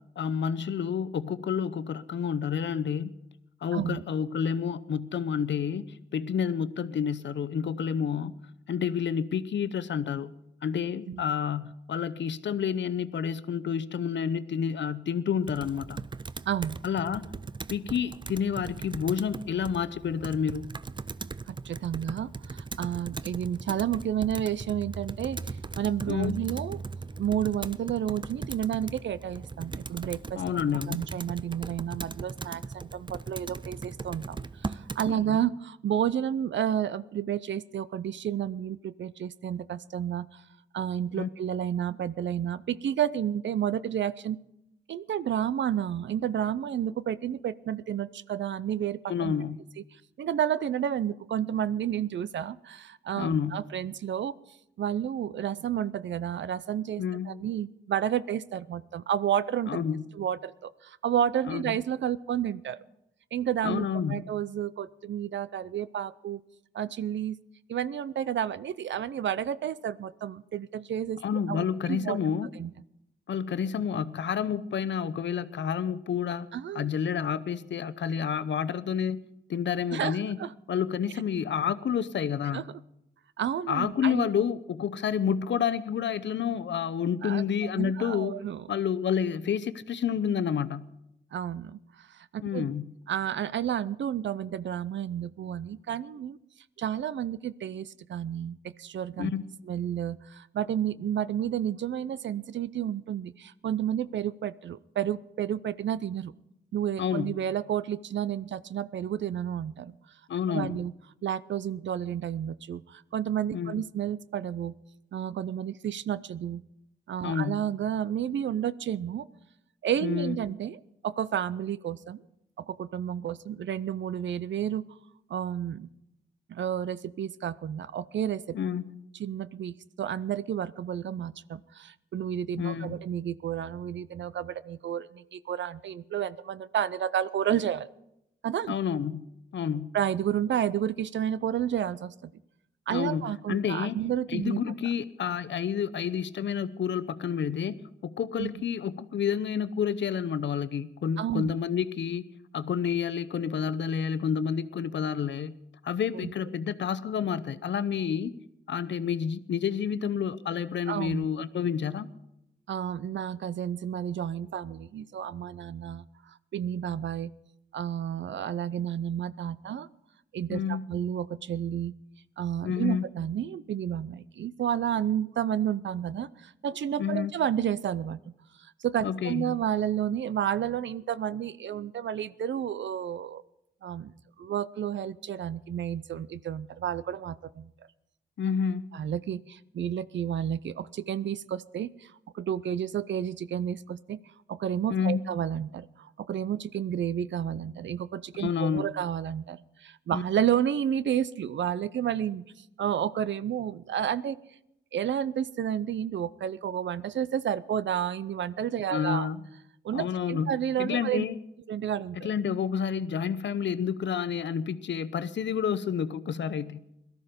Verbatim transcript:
ఆ మనుషులు ఒక్కొక్కళ్ళు ఒక్కొక్క రకంగా ఉంటారు. ఎలా అంటే ఆహ్, ఒక అవును. ఒకళ్ళేమో మొత్తం అంటే పెట్టినది మొత్తం తినేస్తారు. ఇంకొకళ్ళేమో అంటే వీళ్ళని పీకీ ఈటర్స్ అంటారు. అంటే ఆహ్, వాళ్ళకి ఇష్టం లేనియన్నీ పడేసుకుంటూ, ఇష్టం ఉన్నయన్నీ తిని ఆహ్, తింటూ ఉంటారనమాట. అవును. అలా పికి తినేవారికి భోజనం ఎలా మార్చి పెడతారు మీరు? ఖచ్చితంగా. ఆహ్, ఇది చాలా ముఖ్యమైన విషయం ఏంటంటే, మనం హ్మ్. రోజులో మూడు వంతుల రోజుని తినడానికే కేటాయిస్తాం. ఇప్పుడు బ్రేక్‌ఫాస్ట్ అయినా, అవునండి. అవును. లంచ్ అయినా, డిన్నర్ అయినా, మధ్యలో స్నాక్స్ అంటాం, పొట్టలో ఏదో ఒకటి ఏసేస్తూ ఉంటాం. అలాగా భోజనం ఆహ్, ప్రిపేర్ చేస్తే, ఒక డిష్ ఏదైనా మీల్ ప్రిపేర్ చేస్తే ఎంత కష్టంగా ఆహ్, ఇంట్లో హ్మ్. పిల్లలైనా, పెద్దలైనా పిక్కీగా తింటే మొదటి రియాక్షన్ ఇంత డ్రామానా? ఇంత డ్రామా ఎందుకు? పెట్టింది పెట్టినట్టు తినొచ్చు కదా! అన్నీ వేరి పక్కన అవునవును. పెట్టేసి, ఇంక దానిలో తినడం ఎందుకు? కొంతమంది నేను చూసా ఆహ్, అవును. నా ఫ్రెండ్స్‌లో వాళ్ళు రసం ఉంటది గదా! రసం చేస్తే హ్మ్. దాన్ని వడగట్టేస్తారు మొత్తం. ఆ వాటర్ ఉంటది అవును. జస్ట్ వాటర్‌తో. ఆ వాటర్‌ని అవును. రైస్‌లో కలుపుకొని తింటారు. ఇంకా దానిలో అవునవును. టొమాటోస్, కొత్తిమీర, కరివేపాకు, ఆహ్, చిల్లీస్ ఇవన్నీ ఉంటాయి కదా! అవన్నీ తి అవన్నీ వడగట్టేస్తారు మొత్తం. ఫిల్టర్ చేసేసి అవును. ఆ వాళ్ళు ఉత్తి కనీసము, వాటర్‌తో తింటారు. వాళ్ళు కనీసము ఆ కారం, ఉప్పైనా ఒకవేళ కారం, ఉప్పు గూడా ఆ! ఆ జల్లెడ ఆపేస్తే ఆ ఖాళీ ఆ వాటర్‌తోనే తింటారేమో కానీ, వాళ్ళు కనీసం ఈ ఆకులొస్తాయి గదా! అవును. ఆకుల్ని అయి వాళ్ళు ఒక్కొక్కసారి ముట్టుకోవడానికి గూడా ఎట్లనో ఆహ్, ఆహ్, ఉంటుంది కదా! అన్నట్టు అవును. వాళ్ళు వాళ్ళ ఫేస్ ఎక్స్‌ప్రెషన్ ఉంటుందన్నమాట. అవును. అంటే హ్మ్. ఆహ్, అ ఇలా అంటూ ఉంటాం ఇంత డ్రామా ఎందుకు అని. కానీ చాలా మందికి టేస్ట్ కానీ, టెక్స్చర్ కానీ, హ్మ్. స్మెల్ వాటి మీ వాటి మీద నిజమైన సెన్సిటివిటీ ఉంటుంది. కొంతమంది పెరుగు పెట్టరు. పెరుగు పెరుగు పెట్టినా తినరు. "నువ్వు అవును. కొన్ని వేల కోట్లిచ్చినా నేను చచ్చినా పెరుగు తినను" అంటారు. అంటే అవునవును. వాళ్ళు లాక్టోస్ ఇంటాలరెంట్ అయ్యుండొచ్చు. కొంతమందికి హ్మ్. కొన్ని స్మెల్స్ పడవు. ఆహ్, కొంతమందికి ఫిష్ నచ్చదు. ఆహ్, అవును. అలాగా మేబీ ఉండొచ్చేమో. ఎయిమ్ హ్మ్. ఏంటంటే ఒక ఫ్యామిలీ కోసం, ఒక కుటుంబం కోసం రెండు, మూడు వేరు వేరు ఆహ్, ఆహ్, రెసిపీస్ కాకుండా ఒకే రెసిపీ హ్మ్. చిన్న ట్వీక్స్‌తో అందరికి వర్కబుల్‌గా మార్చడం. ఇప్పుడు నువ్వు ఇది తినవు హ్మ్. కాబట్టి నీకీ కూర, నువ్వు ఇది తినవు కాబట్టి నీ కూర నీకీ కూర అంటే ఇంట్లో ఎంతమందుంటే అన్ని రకాల కూరలు చేయాలి. కదా! అవునవును. అవును. ఇప్పుడు ఐదుగురుంటే ఐదుగురికి ఇష్టమైన కూరలు చేయాల్సొస్తది. అలా అవును. కాకుండా అంటే అందరూ ఐదుగురికి తినేలాగా ఆహ్, ఐదు, ఐదు ఇష్టమైన కూరలు పక్కన పెడితే, హ్మ్. ఒక్కొక్కళ్ళకి ఒక్కొక్క విధంగా అయిన కూర చేయాలన్నమాట వాళ్ళకి. కొన్ అవును. కొంతమందికి ఆహ్, కొన్నెయ్యాలి, కొన్ని పదార్థాలెయ్యాలి, కొంతమందికి కొన్ని పదార్థాలెయ్యాలి. అవే అవును. ఇక్కడ పెద్ద టాస్క్‌గా మారతాయి. అలా మీ అంటే మీ జి నిజ జీవితంలో అలా ఎప్పుడైనా అవును. మీరు అనుభవించారా? ఆహ్, నా కజిన్స్ మాది జాయింట్ ఫ్యామిలీ. సో, అమ్మ, నాన్న, పిన్ని, బాబాయ్ ఆహ్, అలాగే నానమ్మ, తాత, ఇద్దరు హ్మ్. తమ్ముళ్ళు, ఒక చెల్లి ఆహ్, హుహు. నేనొక్కదాన్నే పిన్ని, బాబాయికి. సో, అలా అంతమంది ఉంటాం కదా! నాకు చిన్నప్పటి హ్మ్. నుంచి వంట చేసే అలవాటు. So, okay. ఖచ్చితంగా వాళ్ళలోనే వాళ్ళలోనే ఇంతమంది ఉంటే మళ్ళీ ఇద్దరు ఆహ్, ఆహ్, వర్క్‌లో హెల్ప్ చేయడానికి మెయిడ్స్ ఇద్దరుంటారు. వాళ్ళు కూడా మాతోనే ఉంటారు. హుహు. వాళ్ళకి, వీళ్ళకి, వాళ్ళకి ఒక చికెన్ తీసుకొస్తే ఒక రెండు కేజీసో, కేజీ చికెన్ తీసుకొస్తే ఒకరేమో ఫ్రై హ్మ్. కావాలంటారు. ఒకరేమో చికెన్ గ్రేవీ కావాలంటారు. ఇంకొకరు చికెన్ అవునవును. గోంగూర కావాలంటారు. హ్మ్. వాళ్ళలోనే ఇన్ని టేస్ట్‌లు. వాళ్ళకి మళ్ళీ ఆహ్, ఒకరేమో ఆహ్, అంటే ఎలా అనిపిస్తదంటే ఏంటి ఒక్కళ్ళకి ఒక వంట చేస్తే సరిపోదా? ఇన్ని వంటలు ఆ! చేయాలా? ఉన్న చికెన్ అవునవును. కర్రీలోనే మళ్ళీ ఎట్లంటే, డిఫరెంట్‌గా అడుగుతారు. ఎట్లంటే ఒక్కొక్కసారి జాయింట్ ఫ్యామిలీ ఎందుకురా అని అనిపిచ్చే పరిస్థితి గూడా వస్తుంది ఒక్కొక్కసారయితే.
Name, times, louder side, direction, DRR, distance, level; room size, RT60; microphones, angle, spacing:
voice 1, 0.0-3.1 3.6-8.3 8.7-10.3 10.6-16.0 16.8-17.3 17.7-20.7 26.1-26.3 30.4-31.0 35.3-35.4 41.2-41.3 49.1-49.6 53.2-53.6 57.0-57.3 59.7-60.0 61.5-61.7 63.6-64.3 71.2-72.5 73.3-76.5 76.7-79.2 79.5-80.4 80.7-82.7 83.7-88.4 88.7-90.9 92.4-92.9 99.2-99.5 107.0-107.4 110.3-110.8 113.5-113.8 117.2-117.6 120.0-120.4 128.5-128.8 132.6-133.0 138.7-139.3 139.5-139.9 142.9-144.0 144.3-147.7 148.0-152.3 152.5-155.5 155.8-158.3 158.7-162.1 170.5-170.9 172.6-173.0 177.0-177.3 179.0-179.6 188.4-188.8 194.9-195.2 198.4-198.9 200.1-200.2 208.9-209.4 209.9-210.5 210.8-211.4 212.1-216.9, left 7 dB, 70° left, 15 dB, 0.7 m, -29 dB
Computer keyboard, 15.4-35.1, right 4 dB, 25° right, 0.5 m, -39 dB
voice 2, 16.5-16.8 21.5-25.4 25.8-26.8 27.2-30.4 30.9-40.4 40.7-44.4 44.9-49.3 50.2-54.3 54.8-59.8 60.1-62.8 63.3-66.4 66.7-67.4 67.7-71.2 71.5-72.2 72.6-72.7 76.5-76.9 79.9-80.5 82.5-82.6 83.4-84.3 87.2-87.4 87.8-88.6 91.3-92.7 93.1-96.4 96.8-99.3 99.7-106.3 106.7-109.9 110.5-110.9 111.2-114.7 115.1-116.6 117.1-119.3 119.8-122.2 122.6-125.0 125.3-125.9 126.5-128.6 129.2-137.9 138.4-138.7 139.9-142.3 142.9-144.6 148.4-148.6 151.2-151.5 156.1-156.3 160.9-161.3 162.7-167.3 167.7-169.9 170.3-172.0 172.4-178.2 178.6-183.4 183.8-184.1 184.4-187.7 188.9-194.2 194.5-202.4 202.8-204.4 204.9-209.3 209.8-211.2 211.7-212.3, right 9 dB, 75° right, 17 dB, 0.5 m, -31 dB
17.5 x 13.0 x 5.2 m, 0.81 s
cardioid pair, 65°, 19 cm